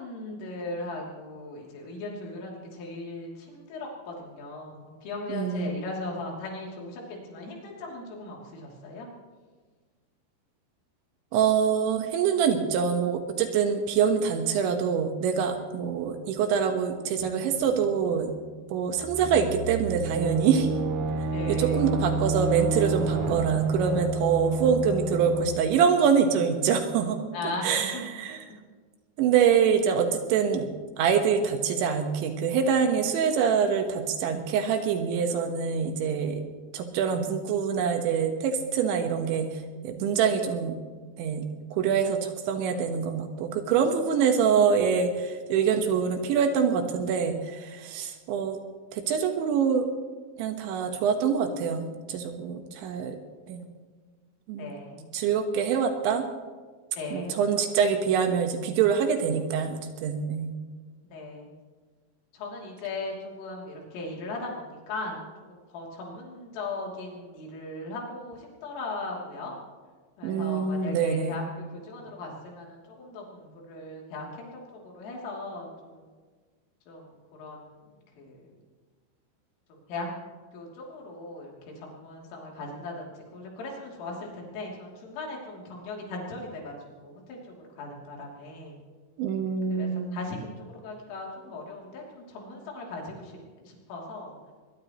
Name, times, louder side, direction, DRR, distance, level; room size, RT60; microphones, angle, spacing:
voice 1, 0.0-9.1 21.3-21.9 27.3-27.7 27.9-28.0 54.6-55.1 57.0-57.6 61.1-61.5 62.3-65.2 65.5-69.6 70.2-71.4 71.7-76.1 76.9-77.0 77.4-77.6 78.2-78.4 79.9-80.1 80.5-81.5 81.8-86.8 87.0-87.4 87.8-88.7 89.7-93.3 93.6-94.4, left 2 dB, 80° left, -2 dB, 5.5 m, -38 dB
voice 2, 5.3-5.8 11.3-18.3 18.7-20.7 21.5-27.2 27.6-28.5 29.2-30.7 31.0-36.4 36.7-40.8 41.2-48.6 48.9-49.9 50.4-53.2 53.5-53.6 54.5-54.7 55.1-56.3 57.1-60.5 70.2-71.4 89.2-90.2, right 7 dB, 75° right, 6 dB, 3.4 m, -25 dB
sound 1, 17.2-18.0 18.9-25.5, right 3 dB, 90° right, 1.8 m, -29 dB
22.5 x 21.0 x 3.1 m, 1.4 s
omnidirectional pair, 5.6 m